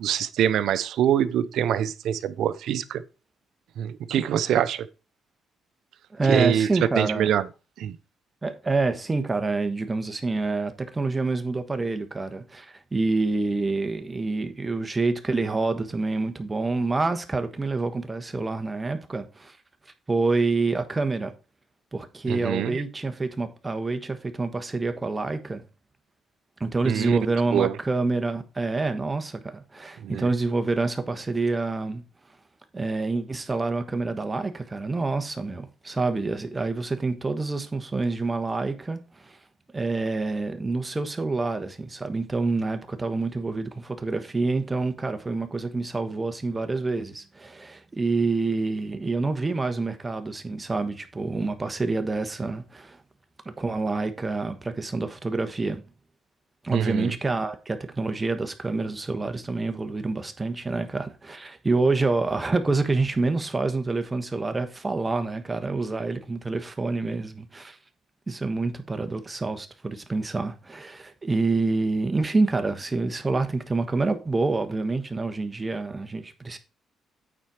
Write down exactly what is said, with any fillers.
do sistema é mais fluido, tem uma resistência boa física? O que, que você acha que é, sim, te atende cara. melhor? É, é, sim, cara, é, digamos assim, é a tecnologia mesmo do aparelho, cara. E, e, e o jeito que ele roda também é muito bom. Mas, cara, o que me levou a comprar esse celular na época foi a câmera. Porque a Uhum. Huawei tinha feito uma, a Huawei tinha feito uma parceria com a Leica. Então eles Hum, muito desenvolveram uma boa. câmera. É, nossa, cara. Então eles É. desenvolveram essa parceria é, e instalaram a câmera da Leica, cara. Nossa, meu. Sabe? Aí você tem todas as funções de uma Leica é, no seu celular, assim, sabe? Então, na época eu estava muito envolvido com fotografia, então, cara, foi uma coisa que me salvou, assim, várias vezes. E, e eu não vi mais no mercado, assim, sabe? Tipo, uma parceria dessa com a Leica para a questão da fotografia. Obviamente Uhum. que a, que a tecnologia das câmeras dos celulares também evoluíram bastante, né, cara? E hoje, ó, a coisa que a gente menos faz no telefone celular é falar, né, cara? Usar ele como telefone mesmo. Isso é muito paradoxal, se tu fores pensar. E, enfim, cara, se o celular tem que ter uma câmera boa, obviamente, né? Hoje em dia a gente precisa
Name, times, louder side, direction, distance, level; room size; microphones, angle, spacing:
voice 1, 0.0-3.0 3.8-4.9 6.3-6.7 7.0-7.4 7.8-8.0 22.3-22.8 26.8-27.2 27.5-27.8 30.0-30.3 56.7-57.1, right 10 dB, 75° right, 0.6 m, -24 dB
voice 2, 6.1-7.3 8.4-19.6 20.1-21.3 21.9-25.6 26.6-32.0 32.7-39.4 39.7-53.0 53.4-55.8 56.6-67.8 68.3-76.6, right 3 dB, 20° right, 1.3 m, -27 dB
8.9 x 4.4 x 4.9 m
cardioid pair, 90°, 0 cm